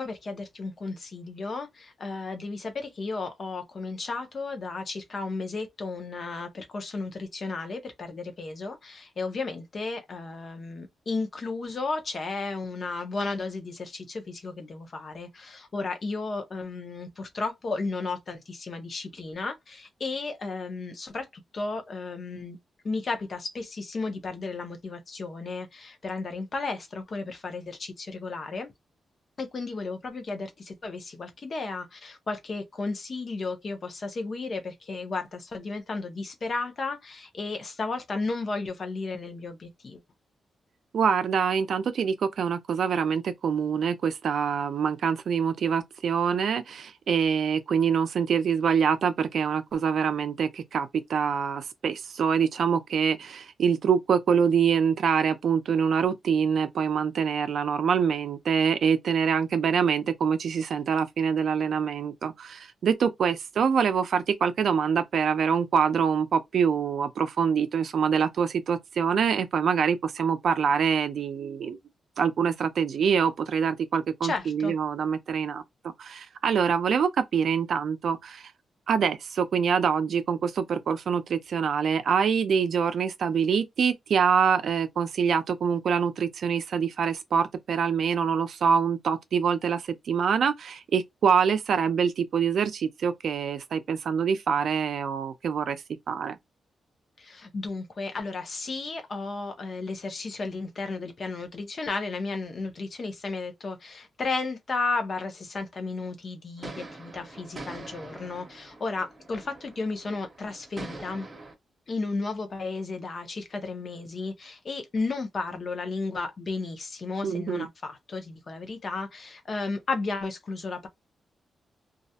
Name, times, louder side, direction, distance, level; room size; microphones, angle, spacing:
voice 1, 0.0-22.6 22.8-28.7 29.4-40.0 74.2-74.7 97.2-111.3 111.9-120.9, left 3 dB, 40° left, 0.6 m, -34 dB
voice 2, 40.9-71.8 72.2-75.6 76.0-78.4 78.9-95.8 96.1-96.4 117.2-117.7, right 6 dB, 65° right, 0.4 m, -25 dB
sound 1, 106.6-111.5, right 2 dB, 25° right, 0.7 m, -43 dB
2.3 x 2.0 x 2.7 m
wide cardioid pair, 155°, 0 cm